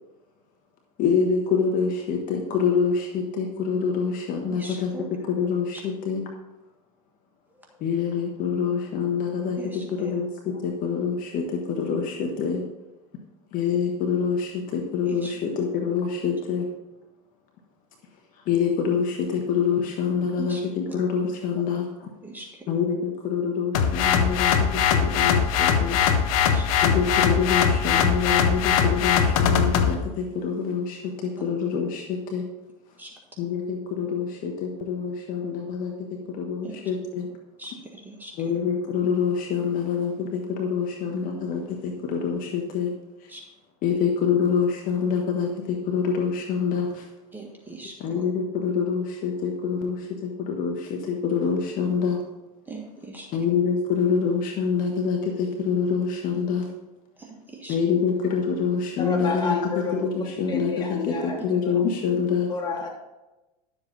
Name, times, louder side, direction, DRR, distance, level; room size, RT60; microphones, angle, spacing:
voice 1, 1.0-4.9 5.3-6.2 7.8-12.6 13.5-16.7 18.4-22.1 22.7-26.0 26.8-32.4 33.4-37.3 38.4-42.9 43.2-43.3 43.8-47.1 48.0-52.2 53.3-56.7 57.7-59.6 59.9-62.5, left 6 dB, 45° left, 2 dB, 1.4 m, -26 dB
voice 2, 4.5-5.1 5.7-5.8 7.5-7.7 9.6-10.1 15.0-15.3 20.4-20.6 21.5-21.6 22.2-22.6 26.4-26.7 33.0-33.1 36.6-36.8 37.6-38.3 43.3-43.4 43.9-44.0 47.3-48.2 52.7-53.3 57.2-57.8, right 2 dB, 10° right, 0 dB, 1.6 m, -40 dB
sound 1, 23.7-29.9, left 7 dB, 65° left, 1.2 m, -21 dB
voice 3, 59.0-61.8 62.5-62.9, left 4 dB, 25° left, -2 dB, 3.2 m, -31 dB
11.5 x 7.4 x 4.1 m, 1.0 s
hypercardioid pair, 105°, 19 cm